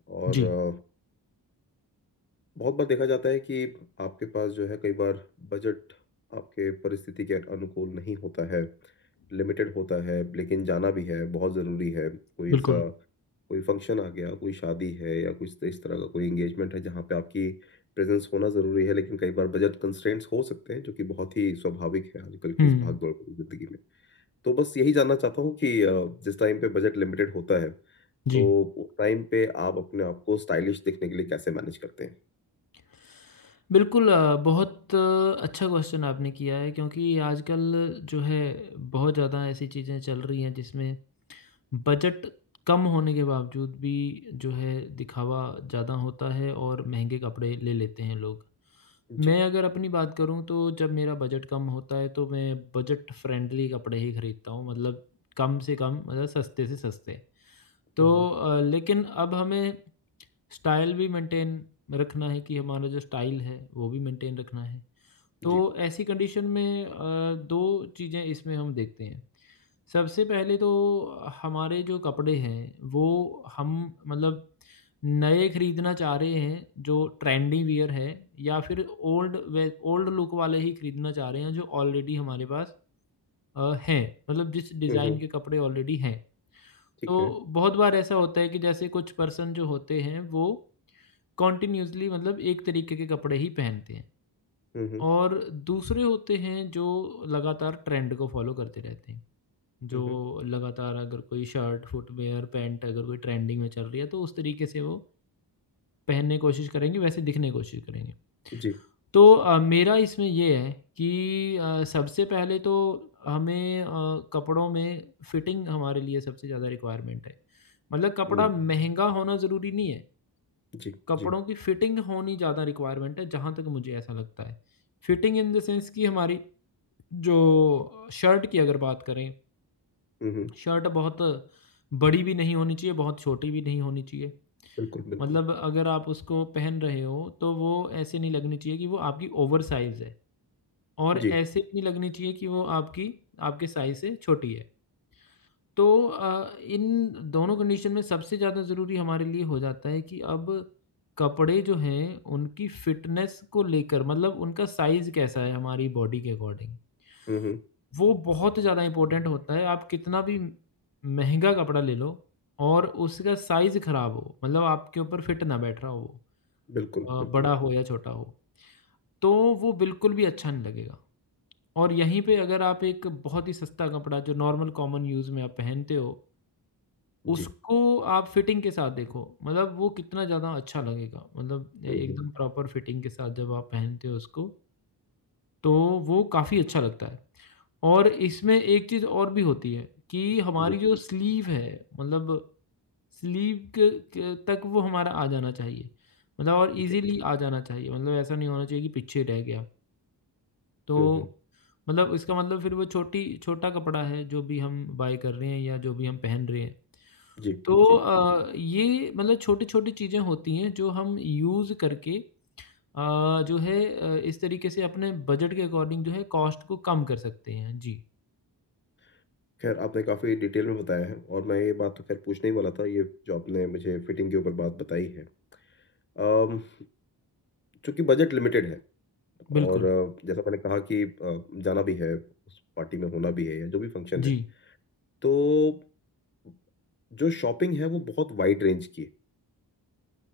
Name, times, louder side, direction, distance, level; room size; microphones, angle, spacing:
voice 1, 0.1-0.8 2.6-3.7 4.0-5.2 5.5-5.8 6.3-8.7 9.3-12.9 13.5-17.6 18.0-23.8 24.4-27.8 28.3-32.1 49.1-49.2 58.1-58.2 65.5-65.6 84.9-85.2 87.0-87.3 94.7-95.0 99.9-100.2 108.5-108.8 118.3-118.5 120.7-121.3 130.2-130.5 134.8-135.4 141.1-141.3 157.3-157.6 166.7-167.3 177.2-177.5 181.9-182.2 190.6-190.7 201.0-201.3 207.4-207.6 219.6-225.3 226.2-226.7 227.8-228.8 229.5-232.2 232.8-234.3 235.2-235.8 237.1-239.1, left 4 dB, 25° left, 0.8 m, -28 dB
voice 2, 12.5-12.8 22.6-23.0 28.3-28.5 33.1-33.3 33.7-41.0 41.3-41.4 41.7-42.3 42.7-48.4 49.2-55.0 55.4-57.2 58.0-59.8 60.6-64.8 65.4-69.1 69.9-74.4 75.0-82.7 83.6-86.2 87.1-90.6 91.4-94.0 95.0-99.2 99.8-105.0 106.1-108.1 108.5-108.6 109.1-117.3 117.9-120.0 121.1-124.5 125.0-126.4 127.1-129.3 130.6-131.4 131.9-134.3 135.2-140.1 141.0-141.5 141.7-144.6 145.8-150.7 151.2-156.8 157.9-160.5 161.0-162.2 162.6-166.1 167.0-168.3 169.2-171.0 171.8-176.2 177.3-184.5 185.6-187.2 187.8-192.4 193.2-195.9 196.4-199.7 200.9-201.3 201.9-206.7 207.6-212.2 212.6-212.7 212.9-218.0 229.5-229.8 234.2-234.4, left 6 dB, 55° left, 0.8 m, -26 dB
11.0 x 6.4 x 7.8 m
wide cardioid pair, 95°, 42 cm